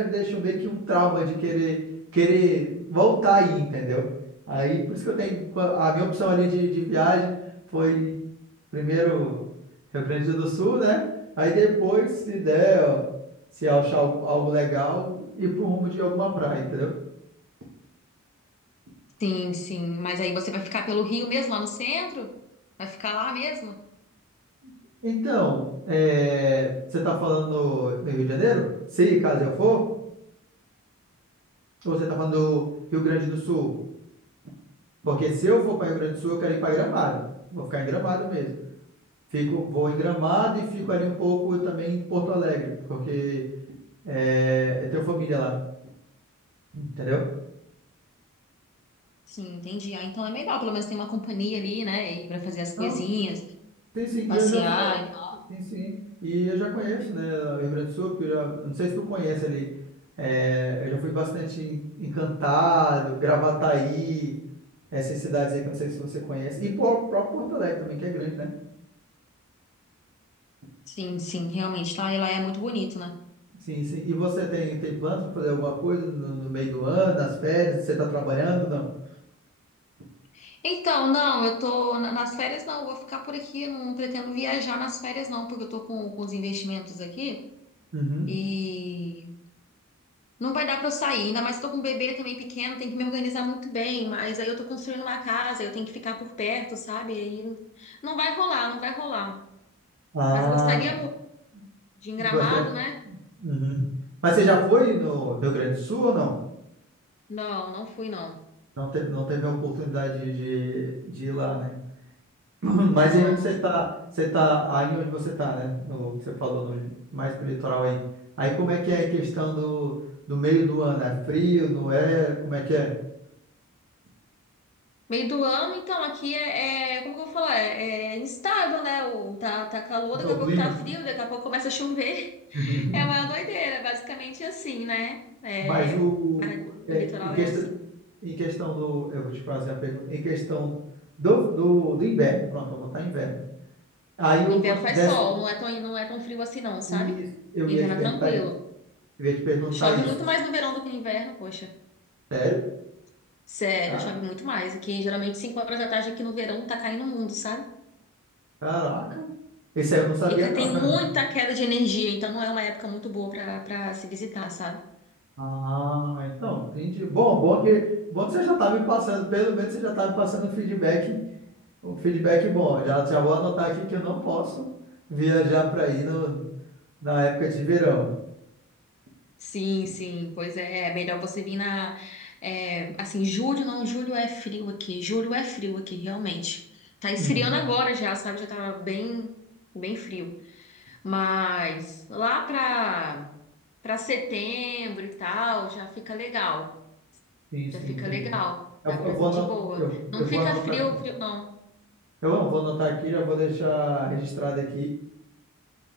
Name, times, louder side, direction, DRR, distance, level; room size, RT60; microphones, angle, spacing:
voice 1, 0.0-1.8 2.1-4.1 4.5-7.3 7.7-8.1 8.7-9.4 9.9-11.0 11.4-13.0 13.6-16.9 25.0-28.7 28.9-29.8 31.8-32.6 32.9-33.7 35.0-37.2 37.5-38.5 39.3-43.4 44.0-45.5 46.7-47.2 52.8-53.0 53.9-54.9 55.5-55.9 56.2-59.6 60.2-64.3 64.9-68.5 73.7-78.8 87.9-88.3 100.1-100.8 101.6-101.7 102.2-102.6 103.1-103.8 104.2-106.3 108.8-111.7 112.6-113.8 114.1-116.1 116.4-118.0 118.4-119.9 120.3-122.9 130.2-130.7 132.5-133.0 135.6-136.5 136.9-137.6 138.2-140.7 141.2-143.4 144.2-145.1 146.9-147.2 147.5-148.4 149.2-150.0 152.3-152.6 153.9-154.1 158.6-159.3 159.8-160.9 165.4-167.8 168.1-171.2 171.8-174.7 175.1-176.4 177.0-178.1 187.2-187.4 197.5-198.3 198.8-199.5 199.7-200.8 202.2-204.9, right 1 dB, 65° right, -3 dB, 0.7 m, -24 dB
voice 2, 19.2-22.3 22.8-23.7 49.3-53.4 54.3-55.4 70.9-73.2 80.3-87.4 88.3-89.3 90.4-99.4 100.3-101.1 102.0-102.9 107.3-108.4 113.0-113.5 125.1-136.0 136.4-137.7 144.5-147.2 147.7-148.6 149.7-151.7 153.5-157.7 160.3-164.8 179.4-189.3 189.7-193.3 193.8-196.7 197.7-199.8 200.1-201.5, left 4 dB, 30° left, 4 dB, 0.3 m, -29 dB
3.7 x 2.9 x 3.3 m, 0.79 s
head